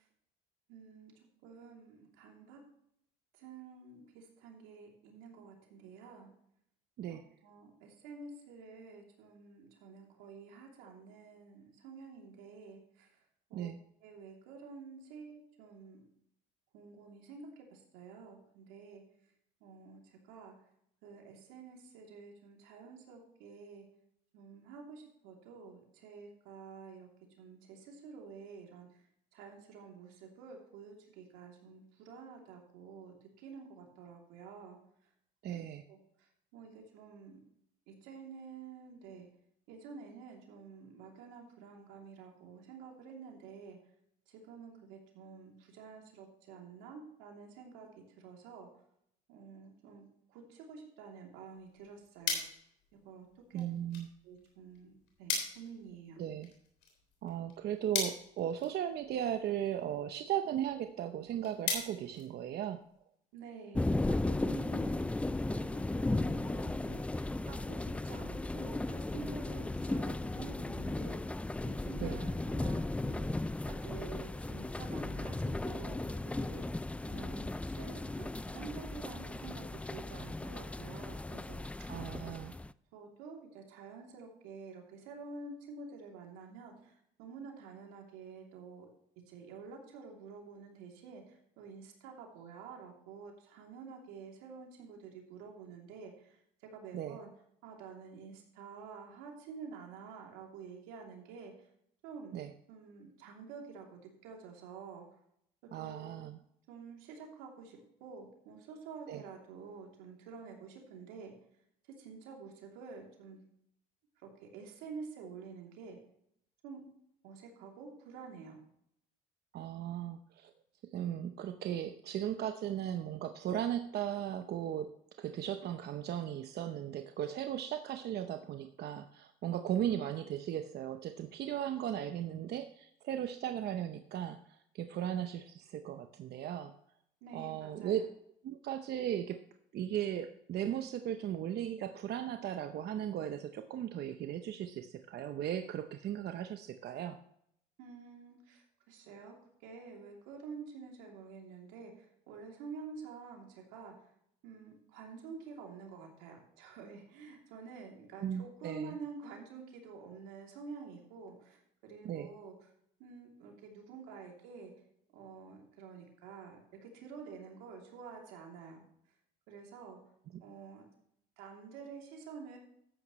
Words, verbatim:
음 조금 강박증 비슷한 게 있는 것 같은데요. 네. 어 에스엔에스를 좀 저는 거의 하지 않는 성향인데 어 네. 이게 왜 그런지 좀 곰곰이 생각해 봤어요. 근데 어 제가 그 에스엔에스를 좀 자연스럽게 좀 하고 싶어도 제가 이렇게 좀 제 스스로의 이런 자연스러운 모습을 보여주기가 좀 불안하다고 느끼는 것 같더라고요. 네. 그래서 뭐 이게 좀 이제는 네 예전에는 좀 막연한 불안감이라고 생각을 했는데 지금은 그게 좀 '부자연스럽지 않나?'라는 생각이 들어서 어 좀 고치고 싶다는 마음이 들었어요. 이걸 어떻게 해야 음. 될지 좀 네 고민이에요. 네. 아 그래도 어 소셜 미디어를 어 시작은 해야겠다고 생각을 하고 계신 거예요? 네. 하고 자꾸 생각은 하지만 네. 이게 어 진짜 막혀서 음 시작을 한 번도 안 해 봤던 것 같아요. 그래서 아. 저도 이제 자연스럽게 이렇게 새로운 친구들을 만나면 너무나 당연하게 또 이제 연락처를 물어보는 대신 "너 인스타가 뭐야?"라고 당연하게 새로운 친구들이 물어보는데 제가 네. 매번 "아 나는 인스타 하지는 않아."라고 얘기하는 게 좀 네. 좀 장벽이라고 느껴져서 저도 아. 좀 시작하고 싶고 뭐 네. 소소하게라도 좀 드러내고 싶은데 제 진짜 모습을 좀 그렇게 에스엔에스에 올리는 게 좀 어색하고 불안해요. 아. 지금 그렇게 지금까지는 뭔가 불안했다고 그 드셨던 감정이 있었는데 그걸 새로 시작하시려다 보니까 뭔가 고민이 많이 되시겠어요. 어쨌든 필요한 건 알겠는데 새로 시작을 하려니까 그게 불안하실 수 있을 것 같은데요. 네, 어 왜 맞아요. 지금까지 이게 이게 "내 모습을 좀 올리기가 불안하다."라고 하는 거에 대해서 쪼끔 더 얘기를 해 주실 수 있을까요? 왜 그렇게 생각을 하셨을까요? 음 글쎄요. 그게 왜 그런지는 잘 모르겠는데 원래 성향상 제가 음 관종기가 없는 것 같아요. 저의 저는 그러니까 음 네. 조그마한 관종기도 없는 성향이고 네. 그리고 음 이렇게 누군가에게 어 그러니까 이렇게 드러내는 걸 좋아하지 않아요. 그래서 어 남들의 시선을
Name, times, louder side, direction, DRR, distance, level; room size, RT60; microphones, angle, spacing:
voice 1, 0.7-1.1 1.4-2.6 3.4-6.3 7.1-13.2 13.5-13.7 14.0-16.0 16.7-19.0 19.6-20.5 21.0-23.9 24.3-27.1 27.4-29.0 29.3-35.1 35.9-37.4 37.9-39.3 39.7-43.8 44.3-47.9 48.2-48.7 49.3-52.4 53.0-53.7 54.2-56.2 63.3-71.2 71.6-73.3 73.6-76.1 76.4-76.6 77.0-81.8 82.4-82.6 82.9-88.9 89.3-97.3 97.6-101.7 102.0-102.4 102.7-105.0 105.8-106.3 106.7-111.3 112.0-113.4 114.2-116.0 116.6-116.8 117.2-118.6 137.2-138.0 147.8-149.4 149.6-153.9 154.4-162.7 163.0-164.7 165.1-168.8 169.5-170.0 170.4-170.9 171.4-172.6, right 5 dB, 85° right, 1 dB, 3.0 m, -49 dB
voice 2, 35.4-35.8 53.5-54.1 56.2-56.5 57.2-62.8 72.0-72.2 81.8-82.5 96.9-97.2 102.3-102.5 105.7-106.4 109.1-109.2 119.5-120.5 120.9-124.9 125.2-136.7 137.3-138.1 138.4-139.4 139.7-147.2 158.2-159.0 162.0-162.3 170.3-170.4, right 10 dB, 55° right, 8 dB, 0.8 m, -37 dB
sound 1, 51.5-63.0, left 5 dB, 80° left, 3.7 m, -42 dB
Lightning & Thunder, 63.8-82.7, left 2 dB, 5° left, 0.3 m, -36 dB
13.0 x 9.3 x 3.1 m, 0.71 s
supercardioid pair, 85°, 20 cm